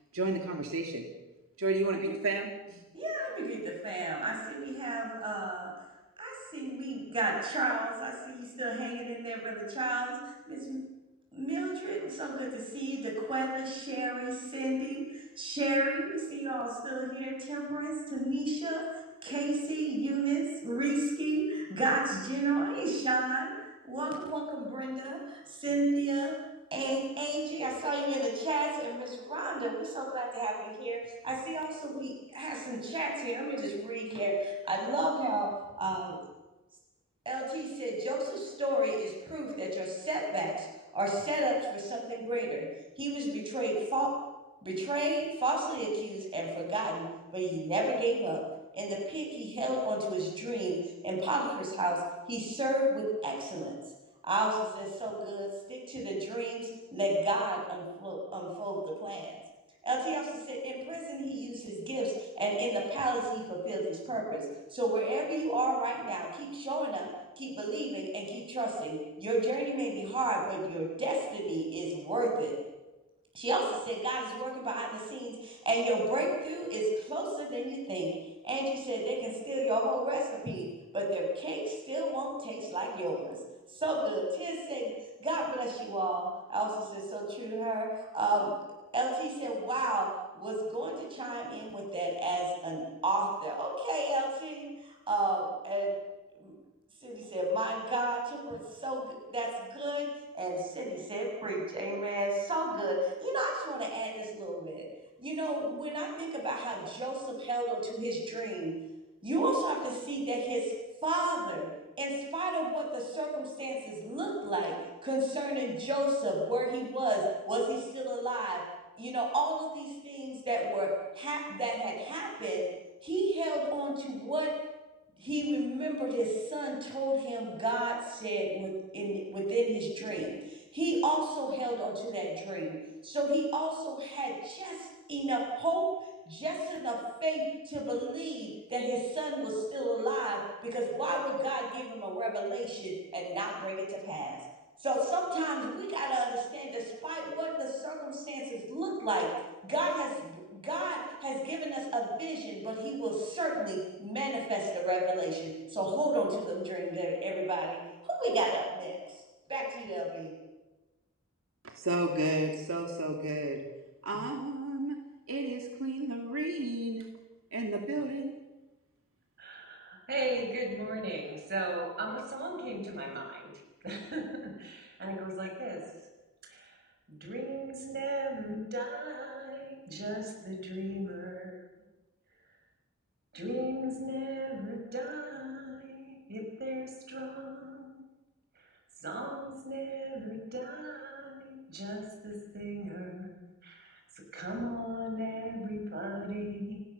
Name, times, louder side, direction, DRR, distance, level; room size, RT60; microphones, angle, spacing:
voice 1, 0.1-1.1 1.6-2.9 161.6-163.7 164.0-165.0 165.3-167.1 167.5-168.3, right 2 dB, 75° right, 3 dB, 2.5 m, -32 dB
voice 2, 2.9-5.7 6.2-10.8 11.3-26.3 26.7-31.0 31.2-35.5 35.8-36.2 37.3-40.7 40.9-42.7 43.0-44.1 44.6-47.1 47.3-48.4 48.7-50.8 51.0-52.0 52.3-53.7 54.2-59.3 59.8-67.1 67.4-72.5 73.3-78.1 78.4-80.7 80.9-83.4 83.7-84.9 85.2-88.5 88.9-90.1 90.4-95.9 96.4-96.5 97.0-100.1 100.3-104.8 105.2-108.7 109.2-110.7 111.0-111.7 112.0-114.7 115.0-118.6 119.0-122.7 123.0-124.5 125.2-132.8 133.0-135.9 136.3-144.4 144.8-149.3 149.6-159.2 159.5-160.3, right 1 dB, 25° right, 1 dB, 7.0 m, -32 dB
voice 3, 169.4-173.5 173.8-175.8 176.4-176.8 177.1-181.7 183.3-188.0 188.6-188.7 189.0-194.0 194.3-196.8, right 1 dB, 50° right, 3 dB, 5.9 m, -37 dB
30.0 x 19.0 x 7.0 m, 1.1 s
head